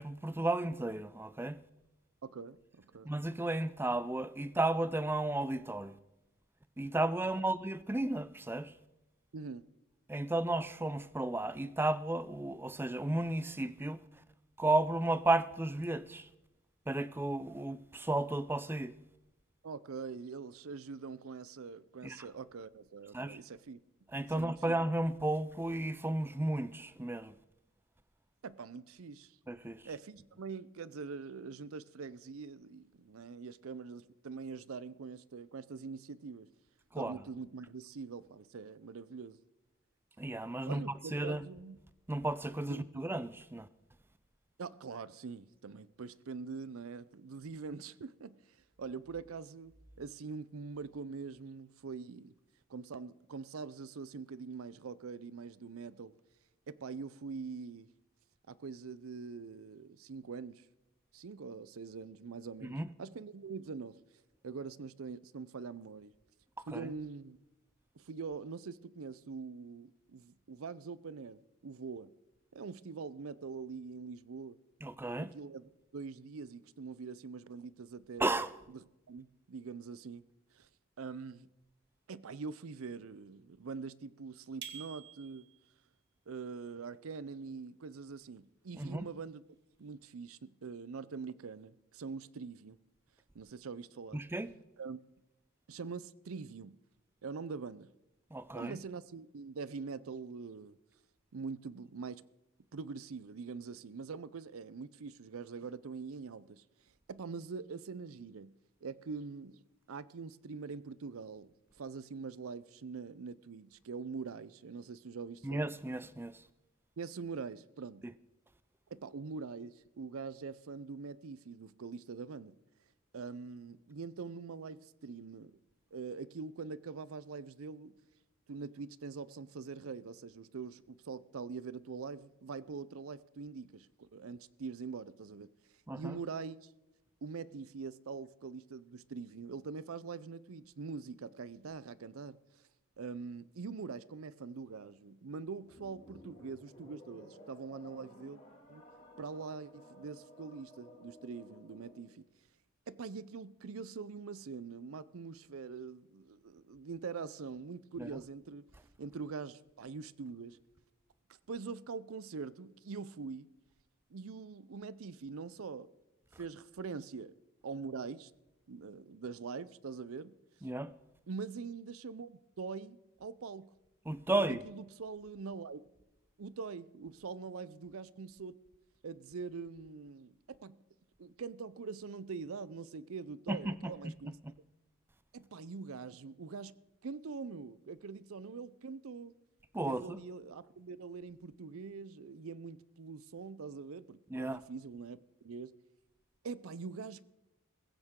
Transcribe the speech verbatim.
por Portugal inteiro, ok? Ok, ok. Mas aquilo é em Tábua e Tábua tem lá um auditório. E Tábua é uma aldeia pequenina, percebes? Uhum. Então nós fomos para lá e Tábua, o- ou seja, o município cobre uma parte dos bilhetes para que o, o pessoal todo possa ir, Ok, eles ajudam com essa, com essa. Ok, ok, ok. percebes? Isso é fixe. Então Sim, nós sim. pagámos mesmo pouco e fomos muitos mesmo. É pá, muito fixe. Foi fixe. É fixe também, quer dizer, as juntas de freguesia e, né, e as câmaras também ajudarem com, este, com estas iniciativas. Torna Claro. tudo muito mais acessível, pá, isso é maravilhoso. Yeah, mas não Olha, pode por ser, acaso. não pode ser coisas muito grandes, não. Ah, claro, sim, também depois depende, né, dos eventos. Olha, eu por acaso, assim, um que me marcou mesmo foi, como sabes, como sabes, eu sou assim um bocadinho mais rocker e mais do metal. Epá, eu fui há coisa de cinco anos, cinco ou seis anos, mais ou menos. Uhum. Acho que foi em dois mil e dezanove, agora se não, estou, em- se não me falha a memória. Ok. Fui a um, fui ao, não sei se tu conheces o, o Vagos Open Air, o Voa. É um festival de metal ali em Lisboa. Ok. Aquilo é dois dias e costumam vir assim umas banditas até de rebanho, digamos assim. Um, epá, e eu fui ver eh, bandas tipo Slipknot, eh, Ark Enemy, coisas assim. E vi uma Uhum. banda muito fixe, eh, norte-americana, que são os Trivium. Não sei se já ouviste falar. Mas quem? Um, Chama-se Trivium, é o nome da banda. Ok. É uma cena assim, de heavy metal eh, muito b- mais progressiva, digamos assim. Mas é uma coisa, é muito fixe, os gajos agora estão aí em altas. Epá, mas a, a cena gira é que hum, há aqui um streamer em Portugal que faz assim umas lives na, na Twitch, que é o Moraes. Eu não sei se tu já ouviste falar. Conheço, conheço, conheço. Conhece o Moraes? Pronto. Sim. Epá, o Moraes, o gajo é fã do Metifi, do vocalista da banda. Um, e então numa live stream, eh, aquilo quando acabava as lives dele, tu na Twitch tens a opção de fazer raid, ou seja, os teus, o pessoal que está ali a ver a tua live vai para outra live que tu indicas, co- antes de te ires embora, estás a ver? E o Uhum. Moraes, o Metifi, esse tal vocalista dos Trivium, ele também faz lives na Twitch, de música, a tocar guitarra, a cantar. Um, e o Moraes, como é fã do gajo, mandou o pessoal português, os tugas todos, que estavam lá na live dele, para a live desse vocalista, dos Trivium, do Metifi. Epá, e aquilo criou-se ali uma cena, uma atmosfera de, de interação muito É. curiosa entre, entre o gajo, pá, e os tugas, que depois houve cá o concerto, e eu fui, e o, o Metifi não só fez referência ao Moraes, eh, das lives, estás a ver, Yeah. mas ainda chamou o Toy ao palco. O E Toy. aquilo o pessoal eh, na live, o Toy, o pessoal na live do gajo começou a dizer: hum, epá, canta ao coração não tem idade, não sei o quê, do Toy, aquela mais conhecida. Epá, e o gajo, o gajo cantou, meu, acredites ou não, ele cantou. Teve Poça. ali a a aprender a ler em português, e é muito pelo som, estás a ver, porque é Yeah. difícil, não é? Português. Epá, e o gajo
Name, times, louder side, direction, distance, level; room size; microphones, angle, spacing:
voice 1, 0.0-1.6 3.1-5.9 6.8-8.7 10.1-14.0 14.6-16.3 16.9-18.9 22.0-22.3 23.1-23.4 24.1-27.4 29.5-29.8 36.9-37.2 40.2-41.4 42.1-43.7 62.6-62.9 66.7-66.9 74.8-75.3 78.2-78.5 88.8-89.1 94.1-94.5 98.3-98.8 115.4-116.4 118.0-118.1 135.9-136.2 158.0-158.1 170.6-170.9 174.1-174.6 183.5-184.1 189.7-190.2 194.3-194.6, right 2 dB, 10° right, 0.4 m, -34 dB
voice 2, 2.2-3.1 9.3-9.6 19.6-23.8 24.3-24.8 28.4-29.4 29.8-36.5 37.0-39.4 40.7-41.8 42.7-43.3 44.6-48.4 48.8-52.3 52.7-56.1 56.7-57.9 58.5-60.6 61.1-64.0 64.4-66.1 66.7-67.4 68.0-72.1 72.5-74.6 75.2-75.6 75.9-78.4 78.7-80.2 80.5-80.7 81.0-81.5 82.1-85.5 86.3-89.4 89.8-92.8 93.3-94.2 94.8-95.0 95.7-96.8 97.2-97.9 98.5-100.8 101.3-102.2 102.7-106.6 107.1-109.6 109.9-111.5 111.8-115.7 117.0-118.1 118.9-122.6 123.1-125.6 125.9-128.0 128.5-135.5 135.9-136.7 137.2-142.4 143.0-148.4 148.7-148.8 149.2-152.2 152.9-158.6 159.0-160.6 161.5-163.5 164.1-165.9 166.4-167.3 167.6-168.3 168.7-170.3 171.3-173.7 174.3-175.8 176.4-178.6 179.0-180.8 181.2-184.4 185.3-186.8 187.0-189.3 189.8-195.7 196.4-197.2, right 5 dB, 75° right, 0.5 m, -44 dB
sound 1, 84.6-85.7, right 9 dB, 50° right, 1.4 m, -48 dB
sound 2, 145.7-152.1, equal, 35° left, 5.9 m, -56 dB
15.5 x 15.5 x 3.7 m
head